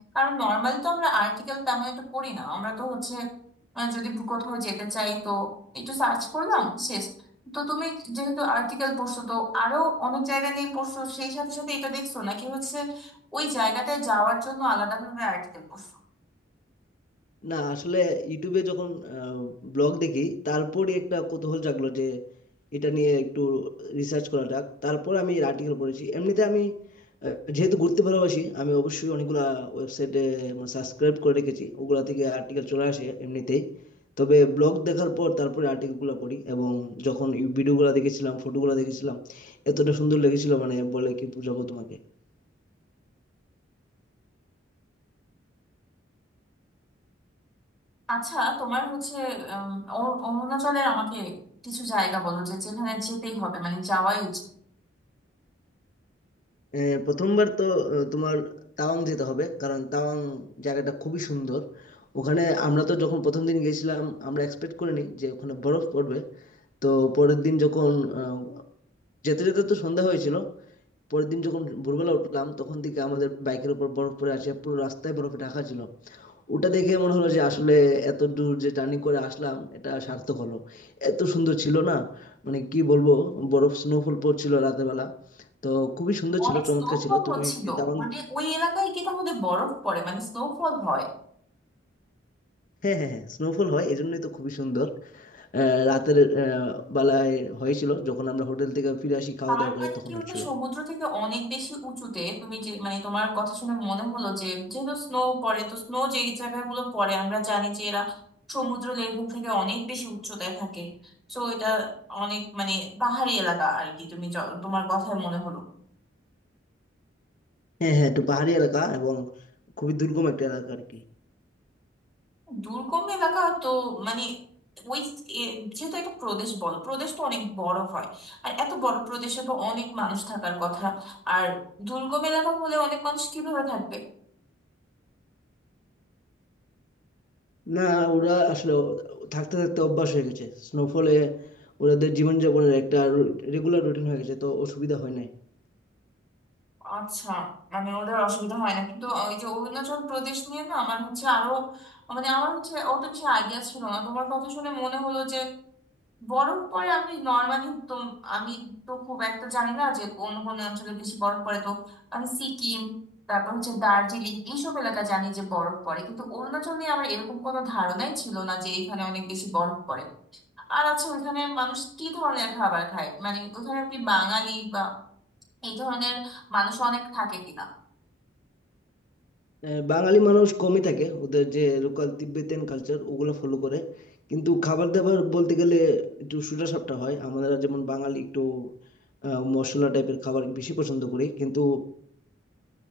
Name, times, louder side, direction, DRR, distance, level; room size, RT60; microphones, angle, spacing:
voice 1, 0.1-3.3 3.7-5.5 5.7-7.1 7.5-15.8 48.1-51.3 51.6-54.4 86.4-91.1 99.5-108.1 108.5-110.9 111.3-115.6 122.5-124.4 124.8-134.0 146.8-155.5 156.2-161.8 162.1-163.0 163.3-170.1 170.7-174.9 175.6-177.7, left 1 dB, ahead, -1 dB, 4.9 m, -28 dB
voice 2, 17.4-22.2 22.7-26.7 27.2-33.7 34.2-41.9 56.7-58.5 58.8-66.2 66.8-68.6 69.2-70.5 71.1-85.1 85.6-87.5 87.8-88.1 92.8-100.5 117.8-119.3 119.8-121.0 137.7-141.3 141.8-145.3 179.6-183.8 184.3-188.7 189.2-191.9, left 2 dB, 45° left, 5 dB, 0.9 m, -25 dB
16.0 x 9.7 x 3.6 m, 0.62 s
head